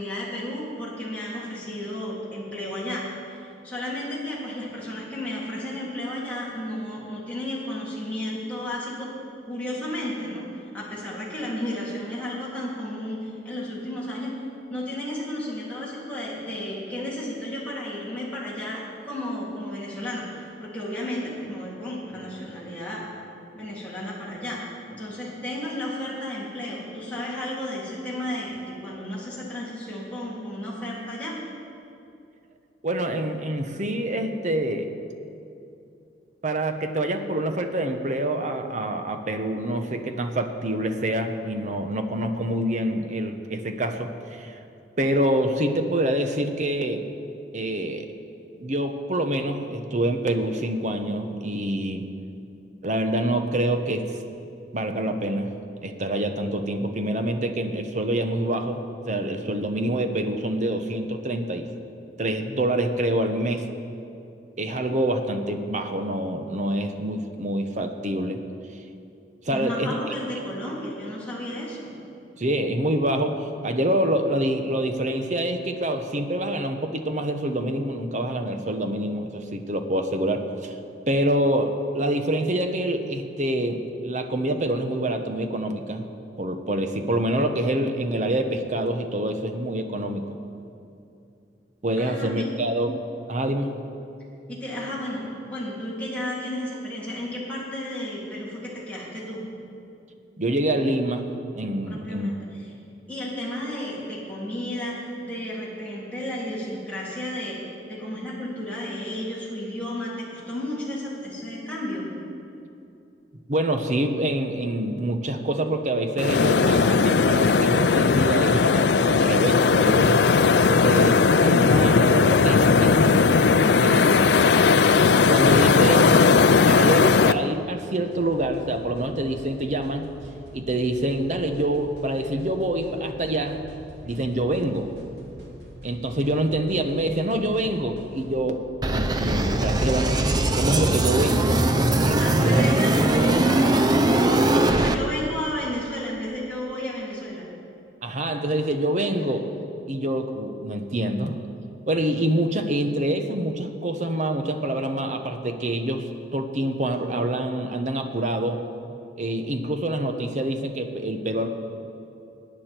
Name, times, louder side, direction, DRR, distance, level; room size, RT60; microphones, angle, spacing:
voice 1, 0.0-9.1 9.5-10.5 10.7-14.4 14.7-23.1 23.5-24.6 24.9-31.4 69.5-71.9 92.0-92.5 94.5-99.4 101.9-102.7 103.1-107.6 107.9-112.1 142.2-147.4, left 1 dB, 10° left, -8 dB, 3.4 m, -33 dB
voice 2, 32.8-34.9 36.4-44.6 45.0-47.1 47.5-48.1 48.6-52.1 52.8-54.2 54.7-55.5 55.8-61.7 62.2-63.7 64.6-68.4 69.4-70.0 72.4-80.8 81.1-86.0 86.4-90.4 91.8-93.7 100.4-102.3 113.5-120.3 120.7-124.2 125.3-126.3 126.7-130.1 130.5-133.6 134.0-134.9 135.8-141.7 142.0-142.7 148.0-149.5 149.9-151.4 151.9-158.6 159.2-161.5, right 1 dB, 40° right, 6 dB, 1.0 m, -26 dB
sound 1, 116.2-127.3, left 5 dB, 65° left, 0.4 m, -18 dB
sound 2, 128.1-138.4, equal, 65° right, 2.2 m, -45 dB
sound 3, 138.8-145.0, right 1 dB, 25° right, 0.7 m, -21 dB
22.0 x 9.6 x 4.5 m, 2.6 s
head